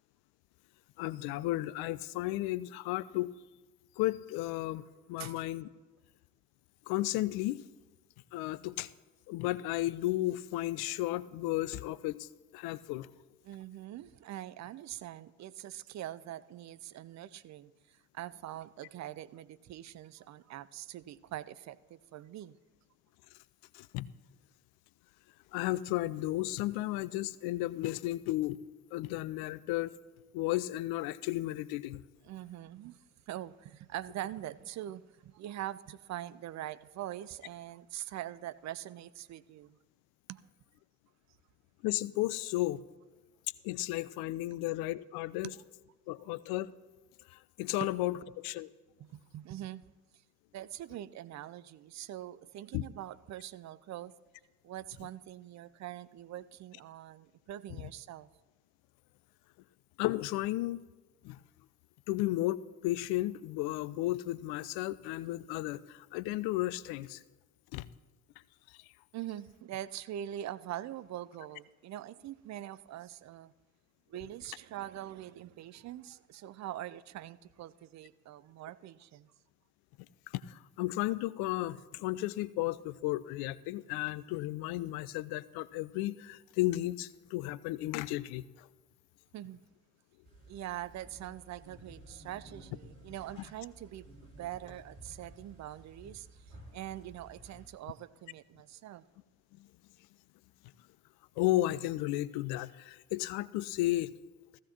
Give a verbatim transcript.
I've dabbled. I find it hard to quit uh, my mind constantly, uh, to, but I do find short bursts of it helpful. Mm-hmm. I understand. It's a skill that needs a nurturing. I found a guided meditations on apps to be quite effective for me. I have tried those. Sometimes I just end up listening to uh, the narrator's voice and not actually meditating. Mm-hmm. Oh, I've done that too. You have to find the right voice and style that resonates with you. I suppose so. It's like finding the right artist or author. It's all about connection. Mm-hmm. That's a great analogy. So, thinking about personal growth, what's one thing you're currently working on improving yourself? I'm trying to be more patient, uh, both with myself and with others. I tend to rush things. Mm-hmm. That's really a valuable goal. You know, I think many of us uh, really struggle with impatience. So, how are you trying to cultivate uh, more patience? I'm trying to co- consciously pause before reacting and to remind myself that not everything needs to happen immediately. Yeah, that sounds like a great strategy. You know, I'm trying to be better at setting boundaries, and you know, I tend to overcommit myself. Oh, I can relate to that. It's hard to say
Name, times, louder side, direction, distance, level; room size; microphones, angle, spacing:
voice 1, 1.0-3.3 4.0-5.7 6.9-7.6 8.3-8.9 9.3-12.3 12.5-13.1 23.7-24.1 25.5-28.6 28.9-29.9 30.3-32.0 41.8-42.8 43.6-45.5 46.1-46.7 47.3-48.7 52.7-52.8 60.0-60.8 61.2-61.4 62.1-67.2 67.7-67.9 80.3-88.7 101.4-104.1, left 17 dB, 65° left, 0.5 m, -33 dB
voice 2, 13.4-22.5 32.2-33.0 33.3-39.8 40.3-40.4 44.5-44.6 45.4-45.5 47.8-48.2 49.0-49.8 50.5-54.1 54.6-58.3 69.1-73.5 74.1-79.3 89.3-89.6 90.5-94.1 94.4-99.0, right 13 dB, 45° right, 0.5 m, -43 dB
sound 1, 90.2-97.7, right 1 dB, 80° right, 3.0 m, -54 dB
15.5 x 14.5 x 2.9 m
figure-of-eight pair, 45°, 41 cm